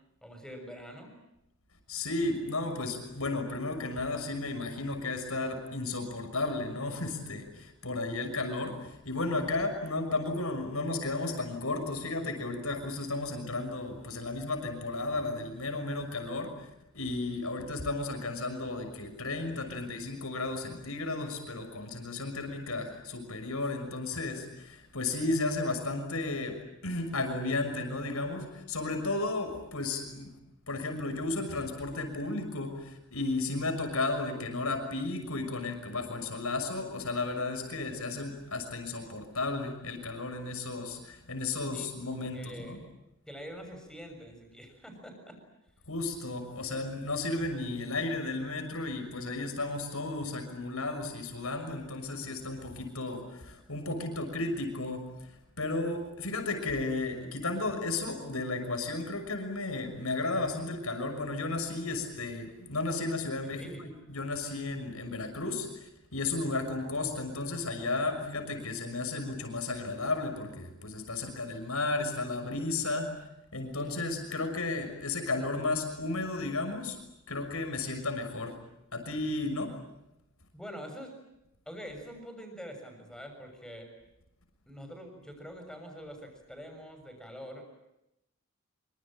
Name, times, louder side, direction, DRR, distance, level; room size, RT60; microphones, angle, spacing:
voice 1, 0.2-1.1 41.7-42.8 43.3-45.4 63.4-63.9 80.5-81.1 81.6-83.9 84.6-87.6, equal, 5° left, 4 dB, 6.7 m, -45 dB
voice 2, 1.9-16.7 16.9-26.6 26.8-30.3 30.7-42.8 45.9-55.0 55.6-73.2 73.5-77.0 77.3-78.6 78.9-79.7, left 2 dB, 75° left, 6 dB, 6.3 m, -33 dB
26.0 x 25.0 x 9.1 m, 0.87 s
head